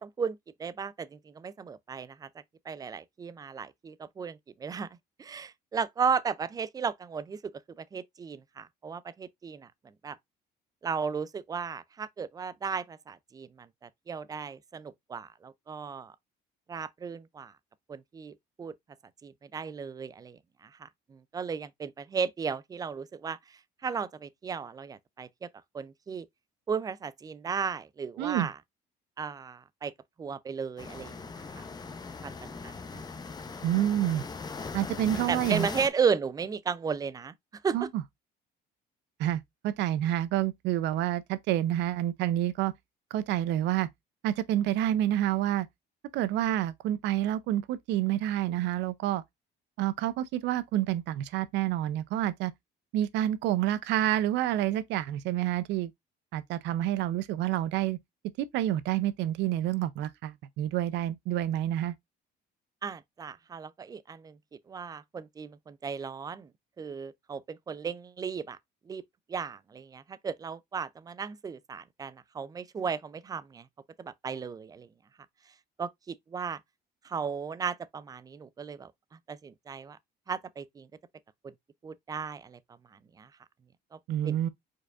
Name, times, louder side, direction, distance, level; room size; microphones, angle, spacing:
voice 1, 0.0-2.3 2.7-4.9 5.2-7.5 7.8-9.7 10.0-10.2 10.8-16.1 16.7-17.5 17.9-18.7 19.2-25.5 25.7-26.3 26.7-28.6 29.2-29.9 30.2-31.5 32.2-33.0 35.3-37.3 37.6-37.9 62.8-66.5 66.8-68.6 68.9-69.0 69.3-73.7 74.0-74.9 75.8-76.6 77.0-78.9 79.3-80.0 80.3-80.9 81.4-81.5 81.8-82.6 83.2-83.3 84.2-84.4, right 6 dB, 20° right, 0.3 m, -35 dB
voice 2, 28.2-28.5 33.6-34.2 34.7-35.7 37.7-38.0 39.2-42.7 43.1-43.9 44.2-45.7 46.1-49.2 49.8-52.5 52.9-55.9 56.3-58.0 58.4-61.9 84.1-84.5, right 12 dB, 80° right, 0.5 m, -28 dB
sound 1, 30.8-35.9, left 4 dB, 25° left, 0.6 m, -39 dB
4.6 x 4.5 x 2.4 m
cardioid pair, 125°, 18 cm